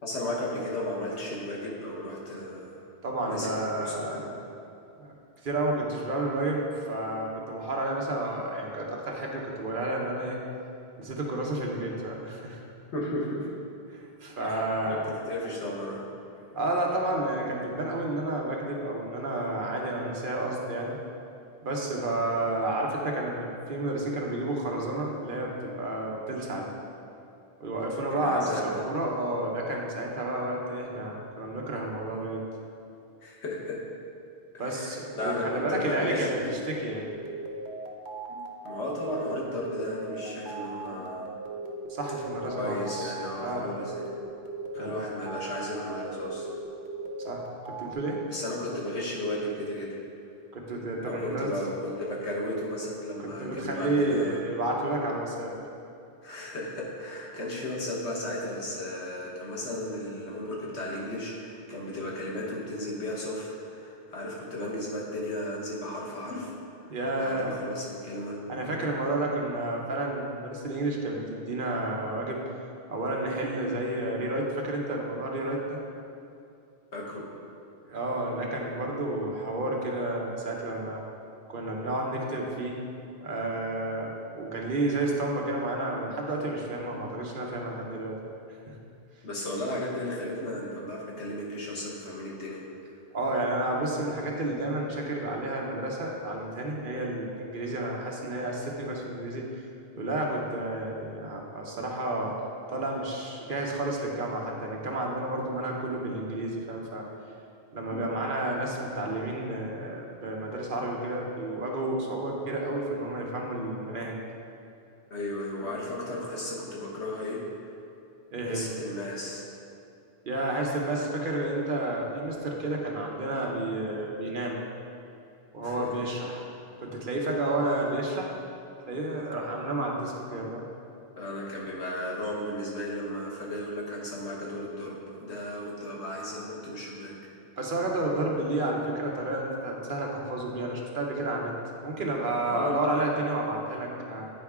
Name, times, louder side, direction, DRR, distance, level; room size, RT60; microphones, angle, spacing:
voice 1, 0.0-2.8 3.3-4.3 12.9-13.5 14.4-16.0 28.2-28.9 33.2-33.8 34.5-36.6 38.3-38.4 38.6-41.3 42.5-44.1 44.7-46.5 48.3-49.9 51.0-54.4 56.2-66.5 66.8-68.4 76.9-77.3 89.2-92.6 115.1-117.6 118.4-119.4 125.6-126.0 131.2-137.1 142.4-142.8, left 1 dB, 85° left, -4 dB, 1.5 m, -34 dB
voice 2, 3.0-4.2 5.0-5.1 5.4-10.4 11.0-12.6 13.9-15.0 16.5-21.0 21.6-26.7 27.6-32.4 34.6-37.1 41.9-43.8 44.8-44.9 47.3-48.2 50.5-51.5 53.2-55.5 66.9-67.6 68.5-72.4 72.9-75.8 77.8-81.0 81.5-82.8 83.2-88.3 88.7-88.8 93.1-99.4 99.9-102.3 102.7-107.1 107.7-114.2 118.3-118.7 120.3-124.6 125.5-126.4 126.8-128.3 128.9-130.7 137.6-141.5 141.8-144.3, right 2 dB, 55° right, -1 dB, 1.0 m, -31 dB
sound 1, 37.1-47.9, right 2 dB, 80° right, 1.0 m, -39 dB
9.1 x 4.6 x 3.6 m, 2.6 s
omnidirectional pair, 1.1 m